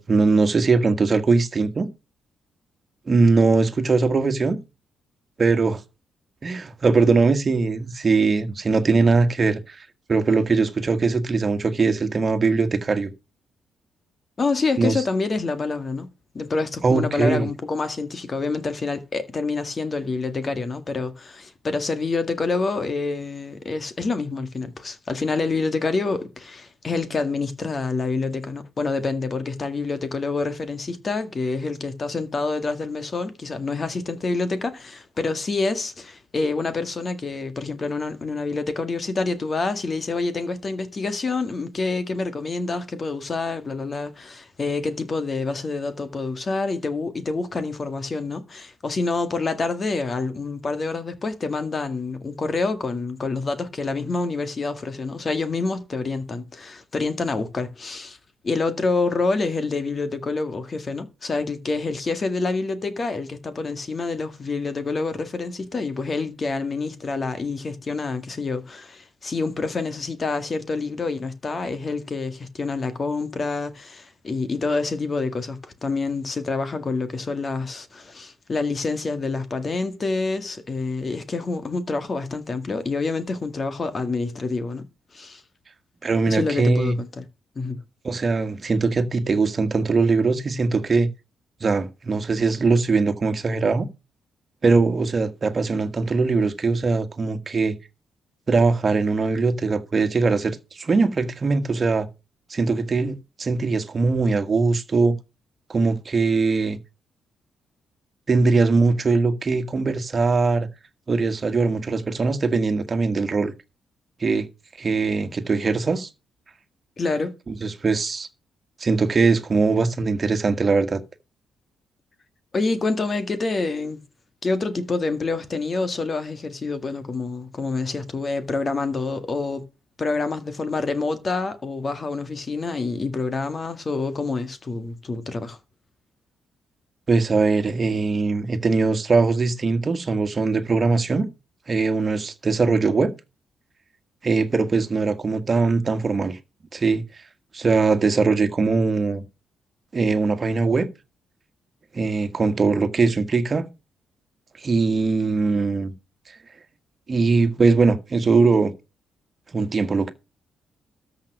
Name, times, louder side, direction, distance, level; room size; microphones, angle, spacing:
voice 1, 0.0-1.9 3.1-4.6 5.4-5.8 6.4-13.1 14.8-15.0 16.8-17.5 86.0-87.0 88.0-91.1 91.6-93.9 94.6-97.7 98.5-102.1 102.5-105.1 105.7-106.8 108.3-110.7 111.1-113.5 114.2-114.5 114.8-116.1 117.5-118.3 118.8-121.0 137.1-141.3 141.7-143.1 144.2-146.4 146.7-147.0 147.5-149.2 149.9-150.9 151.9-153.7 154.6-155.9 157.1-158.7 159.5-160.1, right 4 dB, 40° right, 1.6 m, -21 dB
voice 2, 14.4-16.1 16.3-58.2 58.4-84.9 85.1-85.4 86.3-87.2 87.6-87.8 117.0-117.3 122.5-124.0 124.4-129.6 130.0-135.6, left 3 dB, 40° left, 1.9 m, -27 dB
13.5 x 5.9 x 6.0 m
cardioid pair, 75°, 0 cm